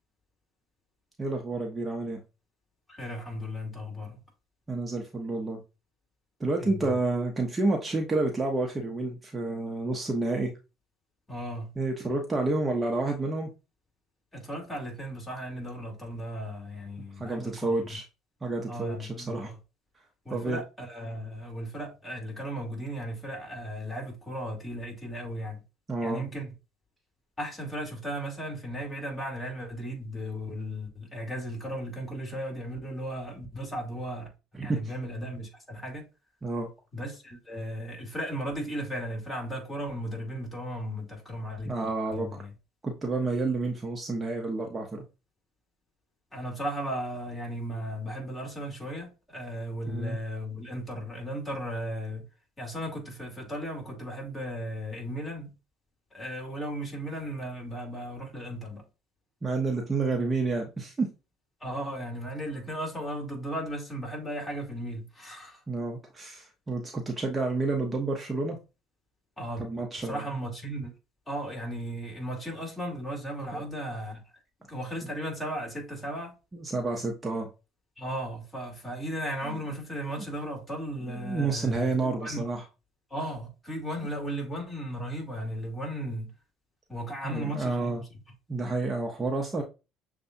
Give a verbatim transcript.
ايه الاخبار يا كبير؟ عامل ايه؟ خير الحمد لله، انت اخبارك؟ انا زي الفل والله. دلوقتي انت، الدنيا. كان في ماتشين كده بيتلعبوا اخر يومين في نص النهائي. اه. ايه، اتفرجت عليهم ولا على واحد منهم؟ اتفرجت على الاثنين بصراحه، لان دوري الابطال ده يعني حاجه ما بحب اتفرج له. تتفوتش، حاجه ما اه تتفوتش يعني بصراحه. اه طب والفرق ايه؟ آه والفرق اللي كانوا موجودين، يعني فرق آه لعيبه كوره تقيله تقيله قوي يعني. يعني اه. يمكن احسن فرقه شفتها مثلا في النهائي، بعيدا بقى عن ريال مدريد والاعجاز الكروي اللي كان كل شويه يقعد يعمله، اللي هو بيصعد وهو يعني بيعمل اداء مش احسن حاجه. اه. بس ال- الفرق المره دي تقيله فعلا، الفرق عندها كوره والمدربين بتوعهم تفكيرهم عالي اه جدا بكره يعني. كنت بقى ميال لمين في نص النهائي غير الاربع فرق؟ انا بصراحه بقى يعني ما بحب الارسنال شويه، آه وال مم. والانتر الانتر آه يعني أصل انا كنت في, في ايطاليا، وكنت بحب آه الميلان. آه ولو مش الميلان ما- ب- بروح للانتر بقى. مع ان الاتنين غريبين يعني. اه يعني مع ان الاثنين اصلا ضد بعض، بس بحب اي حاجه في الميلان. اه. كنت كنت بتشجع الميلان قدام برشلونه؟ كان اه ماتش. بصراحه الماتشين، اه يعني الماتشين اصلا اللي هو الذهاب والعوده، هو خلص تقريبا سبعة ستة سبعة. سبعة ستة اه. اه ف... فايه ده يعني، عمري ما شفت ماتش دوري ابطال نص آه نهائي فيه نار جوان. بصراحه. اه في جوان، ولا والاجوان رهيبه يعني الاجوان. هو كان عامل ماتش رهيب اه، بصراحه. ده حقيقة وحوار أصلا.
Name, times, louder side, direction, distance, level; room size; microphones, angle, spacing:
voice 1, 1.2-2.2 4.7-5.6 6.4-10.5 11.8-13.5 17.2-18.0 18.4-19.5 20.3-20.6 25.9-26.2 34.5-34.8 36.4-36.7 41.6-42.4 42.8-45.0 49.9-50.2 59.4-61.1 65.7-68.6 69.6-70.3 73.5-73.6 76.5-77.5 79.4-79.6 80.2-80.3 81.1-82.7 87.2-88.0 88.5-89.6, right 3 dB, 20° right, 0.9 m, -29 dB
voice 2, 2.9-4.2 6.6-6.9 11.3-11.7 14.3-17.8 18.7-19.6 20.2-25.6 26.0-26.5 27.4-34.3 34.6-36.0 36.9-41.7 42.1-42.5 46.3-52.2 52.6-55.5 56.1-58.8 61.6-65.6 69.4-69.6 70.0-70.9 71.3-74.2 74.7-76.3 78.0-81.9 82.2-82.5 83.1-86.3 86.9-88.0, equal, 20° left, 2.6 m, -36 dB
6.6 x 2.5 x 2.7 m
hypercardioid pair, 75°, 0 cm